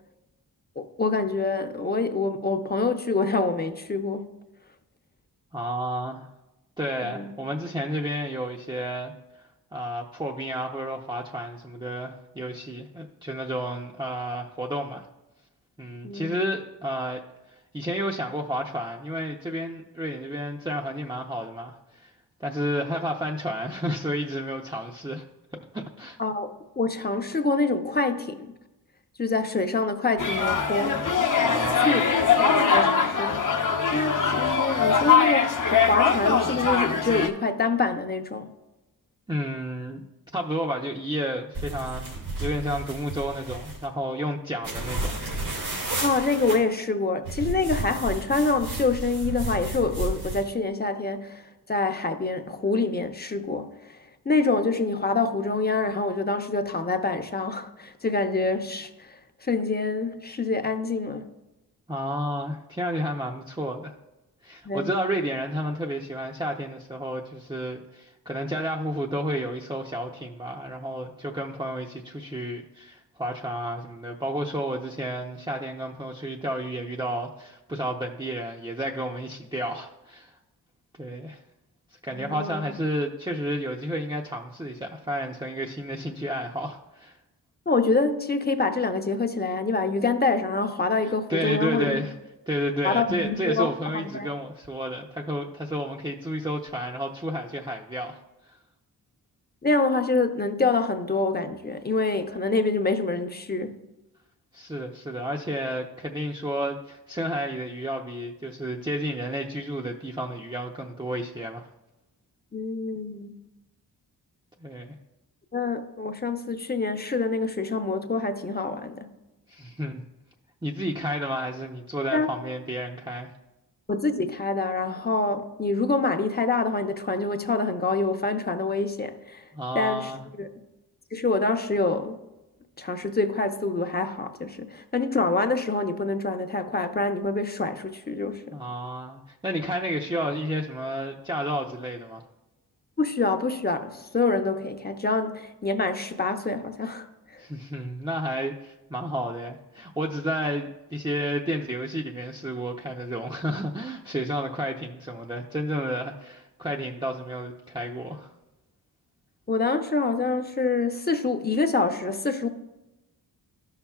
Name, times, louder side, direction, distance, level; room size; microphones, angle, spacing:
voice 1, 0.8-4.2 7.0-7.3 16.0-16.4 26.2-28.5 29.2-31.0 31.8-32.0 32.4-33.4 33.9-38.5 46.0-51.4 51.7-54.0 54.2-61.3 64.6-64.9 82.1-82.6 87.7-92.0 92.8-94.3 99.6-103.8 112.5-113.4 115.5-119.1 122.1-122.3 123.9-129.4 129.7-130.1 130.4-130.5 131.1-132.2 132.8-138.6 143.0-147.4 159.5-162.5, left 3 dB, 25° left, 0.8 m, -26 dB
voice 2, 5.5-6.3 6.8-9.1 9.7-15.1 15.8-17.2 17.5-22.1 22.4-25.2 25.7-26.2 31.4-32.1 39.3-40.0 40.3-45.2 61.9-63.9 64.4-80.4 81.0-81.4 82.0-87.2 91.0-92.1 92.5-98.2 98.4-98.6 104.5-111.7 114.6-115.0 119.5-120.0 120.6-123.3 129.5-130.2 138.5-142.2 147.4-158.3, equal, 10° right, 0.7 m, -31 dB
sound 1, 30.2-37.3, left 6 dB, 50° left, 1.0 m, -22 dB
sound 2, 41.5-43.9 44.6-46.6 47.3-50.5, right 1 dB, 85° right, 2.5 m, -32 dB
12.5 x 5.7 x 2.4 m
cardioid pair, 50°, 39 cm